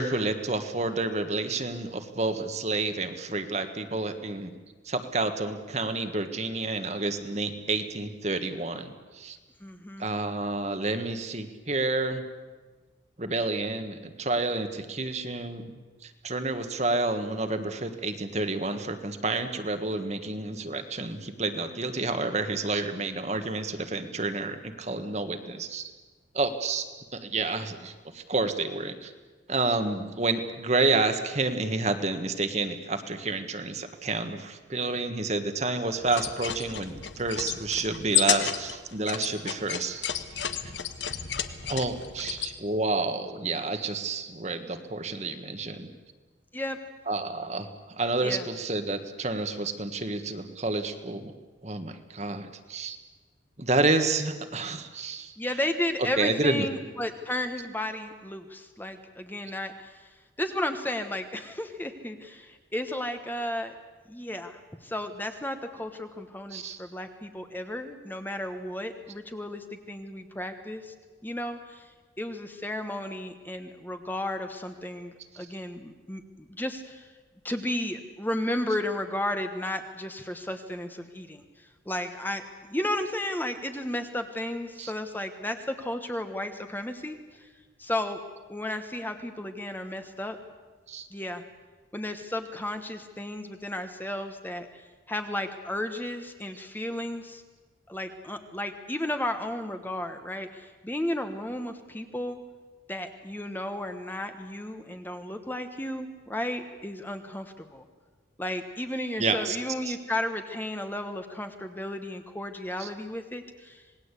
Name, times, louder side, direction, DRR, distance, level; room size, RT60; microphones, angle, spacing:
voice 1, 0.0-4.5 4.8-9.4 10.0-12.2 13.2-25.9 26.3-26.8 27.1-29.1 29.5-40.1 41.7-45.9 47.1-51.3 51.6-53.0 53.6-55.3 56.2-56.7 66.5-66.8 84.8-84.9 90.9-91.1 109.2-109.6 109.9-110.0 112.8-112.9, right 3 dB, 35° right, 8 dB, 1.5 m, -29 dB
voice 2, 9.6-10.1 46.5-46.8 48.2-48.4 55.4-60.1 60.4-63.7 64.1-70.9 71.2-71.9 72.2-77.1 77.4-87.2 87.8-88.2 88.5-90.4 91.1-91.4 91.9-97.4 97.9-102.4 102.9-107.8 108.4-113.8, left 1 dB, 10° left, 6 dB, 1.2 m, -33 dB
sound 1, 36.0-42.5, left 10 dB, 70° left, 1.4 m, -31 dB
26.5 x 19.5 x 8.3 m, 1.4 s
head